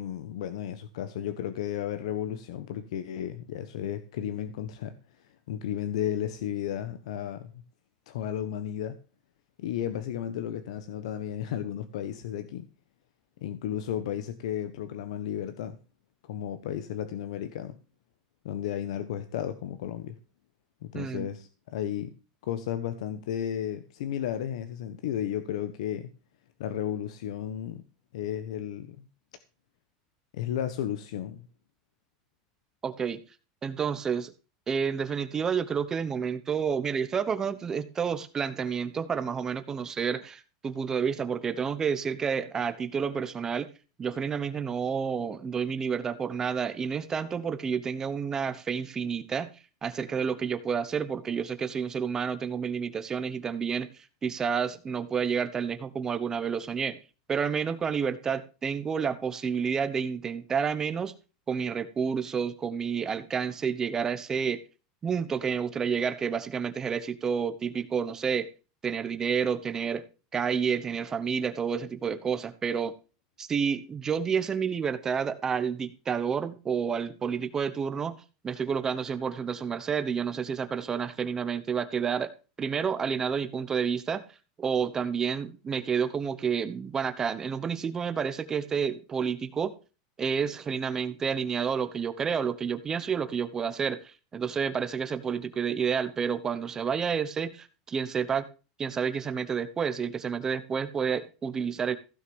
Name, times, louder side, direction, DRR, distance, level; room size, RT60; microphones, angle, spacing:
voice 1, 0.0-4.9 5.5-7.5 8.1-9.0 9.6-12.6 13.4-15.8 16.2-17.8 18.4-20.2 20.8-22.1 22.4-26.1 26.6-27.8 28.1-29.0 30.3-31.4, left 10 dB, 90° left, 10 dB, 1.2 m, -33 dB
voice 2, 20.9-21.3 32.8-33.2 33.6-34.3 34.7-43.7 44.0-49.5 49.8-53.9 54.2-57.0 57.3-61.1 61.5-64.6 65.0-68.5 68.8-70.0 70.3-72.9 73.4-82.3 82.6-84.2 84.6-89.7 90.2-98.5 98.8-102.0, right 6 dB, 15° right, 11 dB, 0.9 m, -30 dB
15.5 x 6.4 x 7.1 m, 0.35 s
supercardioid pair, 165°, 3 cm